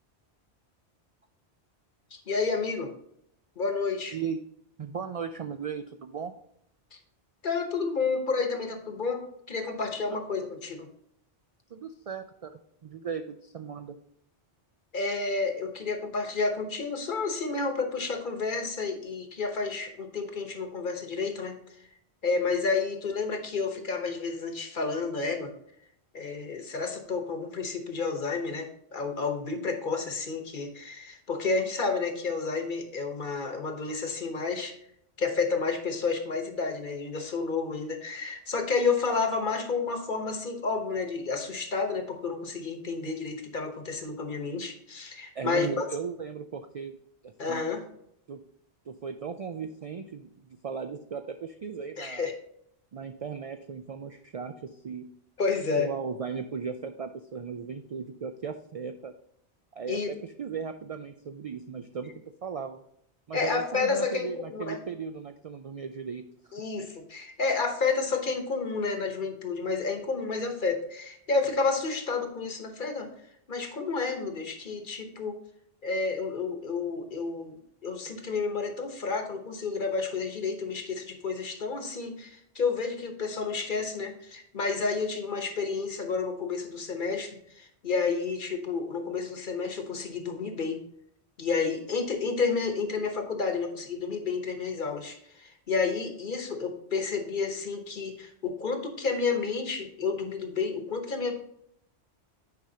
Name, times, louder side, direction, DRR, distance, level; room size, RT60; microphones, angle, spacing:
voice 1, 2.1-2.9 3.6-4.2 6.9-7.0 7.4-10.9 14.9-21.6 22.2-25.5 26.1-34.7 35.2-45.9 47.4-47.8 52.0-52.3 55.4-55.9 59.9-60.1 63.3-64.8 66.5-73.1 73.5-75.4 75.8-77.6 77.8-90.8 91.4-101.3, left 4 dB, 50° left, 5 dB, 1.2 m, -30 dB
voice 2, 4.8-6.3 10.1-10.2 11.7-14.0 45.4-47.0 47.2-47.6 48.3-48.4 48.9-52.3 52.9-55.1 55.8-59.1 59.8-62.8 63.3-66.5, right 6 dB, 65° right, 7 dB, 0.3 m, -37 dB
9.4 x 5.0 x 2.8 m, 0.72 s
omnidirectional pair, 1.1 m